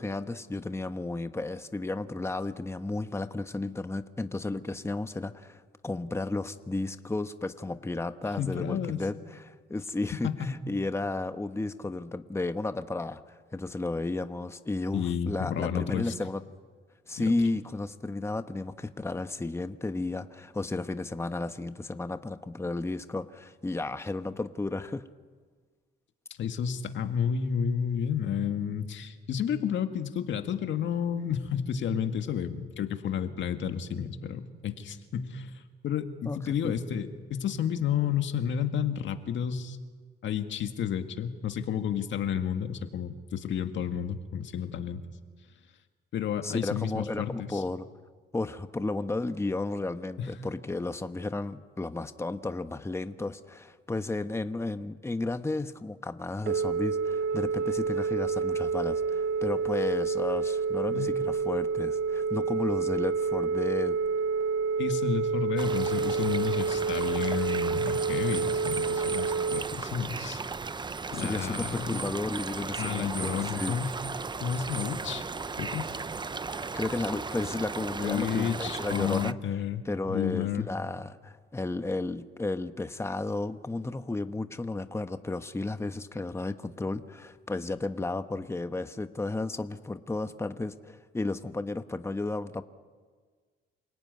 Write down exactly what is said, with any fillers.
que antes yo tenía muy, pues vivía en otro lado y tenía muy mala conexión a internet, entonces lo que hacíamos era comprar los discos, pues como piratas de The Walking Dead, Dios. Sí, y era un disco de, de una temporada, entonces lo veíamos y uff, Y la, la compraban otro primera y la disco. segunda, Y otro. sí, cuando se terminaba teníamos que esperar al siguiente día, o si era fin de semana, la siguiente semana para comprar el disco, y ya, era una tortura. Eso está muy, muy, muy bien. Em, yo siempre compraba discos piratas, pero no, no especialmente eso de, creo que fue una de Planeta de los Simios, pero X. Pero te digo, este, estos zombies no, no, son- no eran tan rápidos. Hay chistes, de hecho. No sé cómo conquistaron el mundo, o sea, cómo destruyeron todo el mundo siendo tan lentos. Pero Sí, hay era zombies como, más era como fuertes. por, por, por la bondad del guión realmente, porque los zombies eran los más tontos, los más lentos. Pues en, en, en, en grandes como camadas de zombies, de repente sí tengas que gastar muchas balas, pero pues ah, no eran ni siquiera fuertes, no como los de Left four Dead. Eso es Left four Dead, esos, esos mundos está bien heavy, están fuertísimos. Sería súper La, perturbador vivir en ese ah, la mundo así. Llorona. ¿Cómo se llama? Witch, creo que. Creo que la, pues, la comunidad lo tiene hecho Witch, la Llorona, Mother, pero es Ruler. la, el, el, el pesado. Como no lo jugué mucho, no me acuerdo, pero sí las veces que agarraba el control, pues ya temblaba porque pues, eh, todos eran zombies por todas partes y los compañeros pues no ayudaban tampoco.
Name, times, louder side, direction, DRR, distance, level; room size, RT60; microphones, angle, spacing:
voice 1, 0.0-16.4 17.1-25.1 36.2-36.4 36.6-36.7 46.4-47.9 48.3-64.0 71.2-73.8 76.5-79.4 79.8-92.6, left 2 dB, 15° left, 9 dB, 1.1 m, -33 dB
voice 2, 8.4-9.0 10.2-10.6 14.9-16.1 17.2-17.3 26.4-39.8 40.2-45.0 46.1-47.6 50.2-50.3 60.9-61.1 64.8-70.4 71.1-72.1 72.8-73.9 74.4-75.2 75.6-76.0 78.0-80.7, left 8 dB, 70° left, 7 dB, 2.0 m, -31 dB
Telephone, 56.4-69.6, right 5 dB, 65° right, 0.9 m, -28 dB
sound 1, 65.6-79.3, right 4 dB, 20° right, 0.6 m, -36 dB
27.5 x 18.0 x 9.6 m, 1.5 s
cardioid pair, 90°, 20 cm